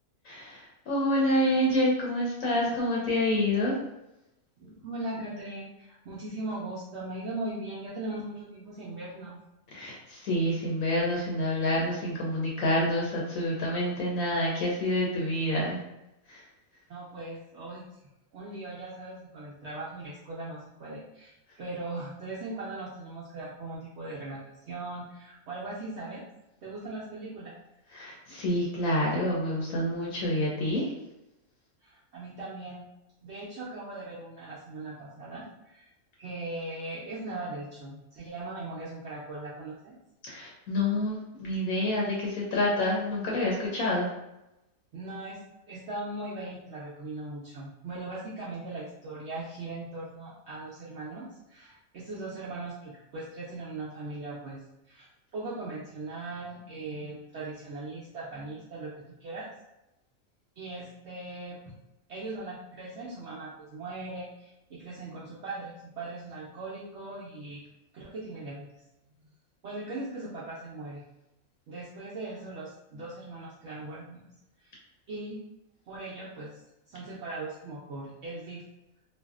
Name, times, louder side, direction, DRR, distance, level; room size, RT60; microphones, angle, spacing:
voice 1, 0.2-3.8 9.7-15.8 16.3-16.4 27.9-30.9 40.3-44.1, left 1 dB, 80° left, -3 dB, 1.0 m, -28 dB
voice 2, 4.6-9.4 16.9-17.9 18.3-26.2 26.6-27.5 31.8-32.9 33.2-35.9 36.2-40.0 44.9-45.4 45.7-54.6 54.9-59.5 60.6-61.7 62.1-67.6 67.9-68.7 69.6-71.0 71.7-74.3 74.6-74.7 75.1-75.4 75.9-76.6 76.9-78.6, right 2 dB, 65° right, -7 dB, 0.7 m, -39 dB
2.6 x 2.4 x 2.3 m, 0.91 s
omnidirectional pair, 1.5 m